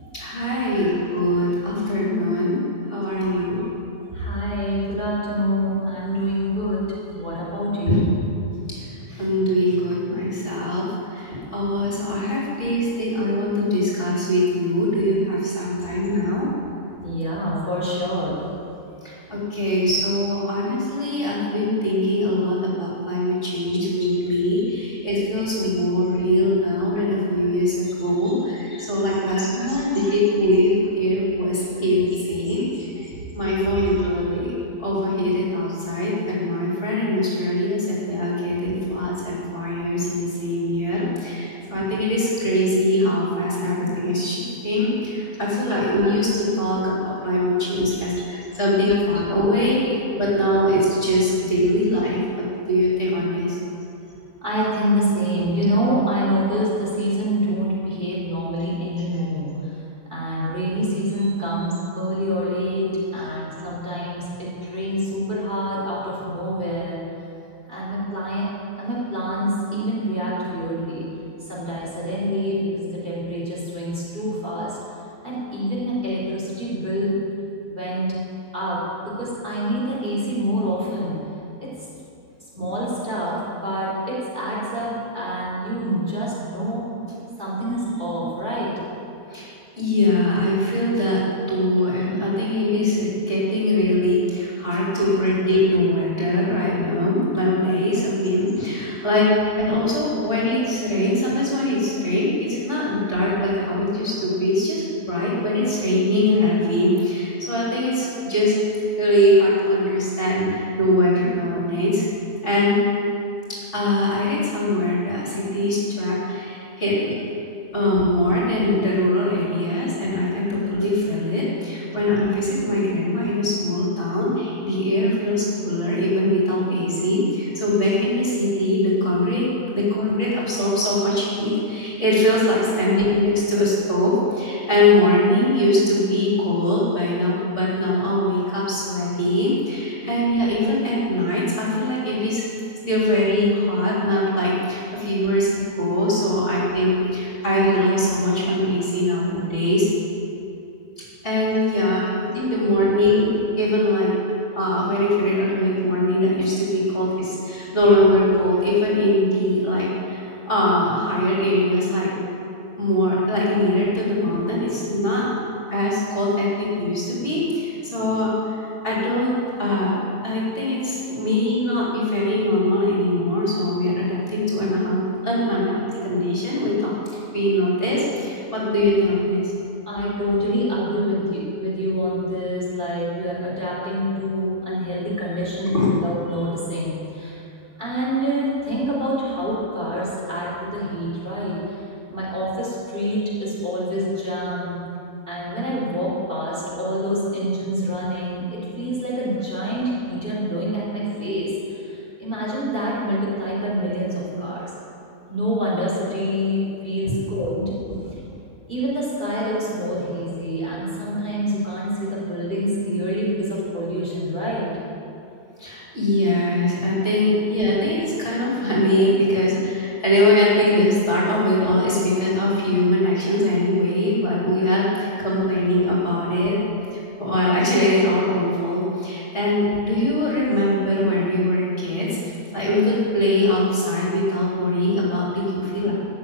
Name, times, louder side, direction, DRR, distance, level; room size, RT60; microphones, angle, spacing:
voice 1, 0.1-2.6 2.9-3.7 7.9-8.0 8.7-16.5 19.0-33.1 33.3-34.5 34.8-49.8 50.2-53.6 61.1-61.2 87.0-87.1 89.3-91.2 91.5-108.6 109.0-112.1 112.4-112.8 113.7-117.1 117.7-142.4 142.9-149.9 151.2-154.2 154.6-162.1 162.8-165.3 165.7-179.5 185.7-185.9 207.0-207.1 207.4-207.5 207.9-208.0 215.6-226.6 226.9-232.1 232.5-235.9, left 1 dB, 45° left, -7 dB, 3.9 m, -22 dB
voice 2, 4.1-8.1 15.9-16.0 17.0-18.4 23.7-23.8 26.7-27.0 27.8-28.4 28.7-28.9 29.3-30.2 31.7-31.8 32.1-32.2 32.5-32.7 33.1-33.2 33.6-34.0 44.5-44.6 46.0-46.1 47.5-47.6 49.6-49.7 50.5-50.6 54.4-59.5 60.1-67.0 67.7-68.5 68.8-71.1 71.5-74.8 75.2-77.1 77.7-78.1 78.5-81.2 82.5-86.9 87.4-88.7 94.9-95.1 97.7-97.8 98.1-98.3 107.8-107.9 120.3-120.5 121.6-121.7 146.8-146.9 147.7-147.8 151.5-151.6 152.0-152.1 153.1-153.2 175.4-175.5 179.9-187.4 187.8-191.8 192.1-194.8 195.3-204.7 205.3-207.7 208.0-208.1 208.7-214.7 225.5-225.6, equal, 30° right, -8 dB, 4.1 m, -26 dB
13.5 x 6.8 x 9.2 m, 2.7 s
omnidirectional pair, 1.7 m